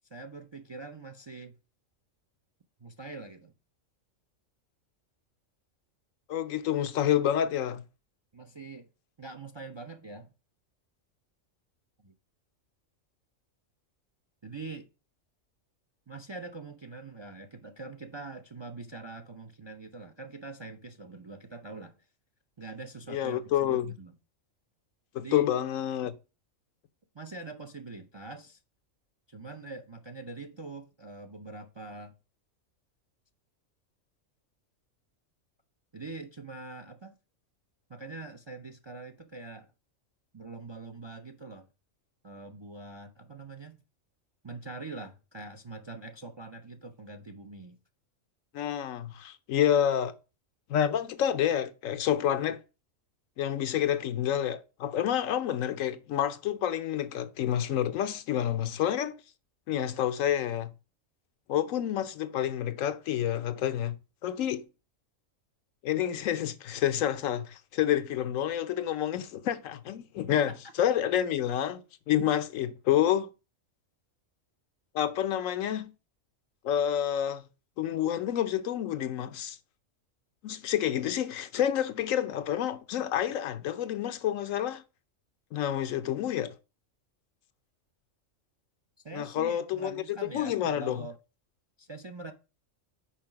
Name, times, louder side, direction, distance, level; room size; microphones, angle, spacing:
voice 1, 0.1-1.6 2.8-3.5 8.3-8.9 9.2-10.3 12.0-12.1 14.4-14.9 16.1-21.9 22.6-24.1 25.2-25.5 27.1-28.6 29.3-32.1 35.9-37.2 37.9-39.7 40.3-41.7 42.2-43.8 44.4-47.8 70.3-70.7 89.0-91.2 91.8-92.3, right 3 dB, 40° right, 0.4 m, -43 dB
voice 2, 6.3-7.8 23.1-23.9 25.1-26.1 48.5-50.1 50.7-52.6 53.4-59.2 59.7-60.7 61.5-63.9 64.2-64.6 65.8-70.5 70.8-73.3 74.9-75.9 76.6-77.5 77.8-79.6 80.4-84.8 85.5-86.5 89.1-90.0 90.3-91.1, left 10 dB, 80° left, 1.1 m, -28 dB
5.8 x 4.8 x 5.8 m
omnidirectional pair, 1.3 m